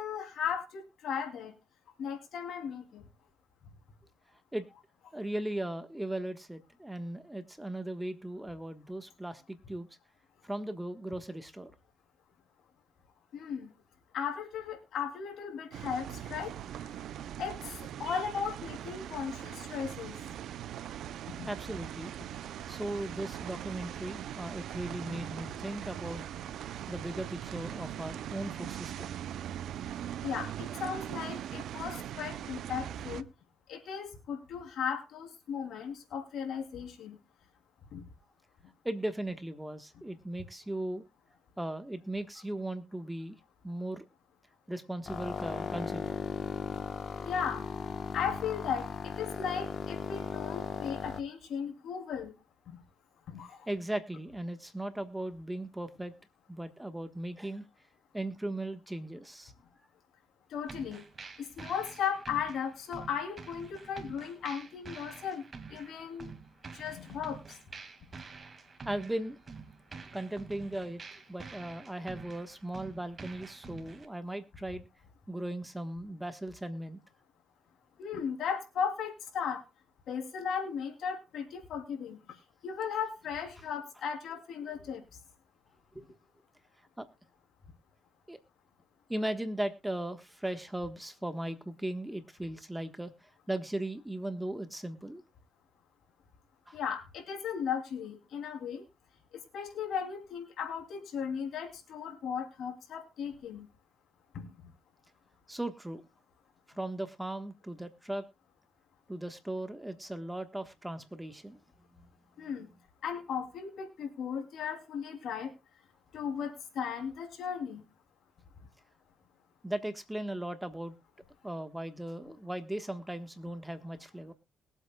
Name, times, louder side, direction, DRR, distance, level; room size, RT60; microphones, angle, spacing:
voice 1, 0.0-1.5 2.0-3.0 13.3-13.7 14.1-16.5 16.9-17.0 17.4-20.2 21.3-21.5 30.2-33.2 33.7-37.2 37.9-38.0 47.2-47.6 48.1-52.3 52.7-52.8 53.3-53.7 60.5-61.0 61.4-65.4 65.7-66.3 66.7-67.6 78.0-79.6 80.1-82.2 82.6-85.0 96.7-98.8 99.3-103.7 104.3-104.5 112.4-112.7 113.0-115.5 116.1-117.8, left 7 dB, 70° left, 5 dB, 2.9 m, -36 dB
voice 2, 5.1-9.9 10.4-11.7 21.5-22.1 22.7-26.3 26.9-29.1 38.8-41.0 41.6-43.4 43.6-44.0 44.7-46.2 53.7-56.1 56.5-57.6 58.1-59.5 68.8-69.4 70.1-71.0 71.3-74.8 75.3-77.0 85.9-86.0 87.0-87.1 88.3-88.4 89.1-95.2 96.7-96.8 105.5-106.0 106.7-108.2 109.1-111.6 111.9-112.1 119.6-121.0 121.4-124.3, right 1 dB, 10° right, 9 dB, 1.3 m, -37 dB
sound 1, 15.7-33.2, right 10 dB, 75° right, 0.5 m, -41 dB
sound 2, 45.1-51.2, left 5 dB, 55° left, 1.1 m, -37 dB
sound 3, 60.7-74.0, right 4 dB, 35° right, 2.0 m, -48 dB
21.5 x 8.0 x 2.3 m, 0.26 s
cardioid pair, 90°, 0 cm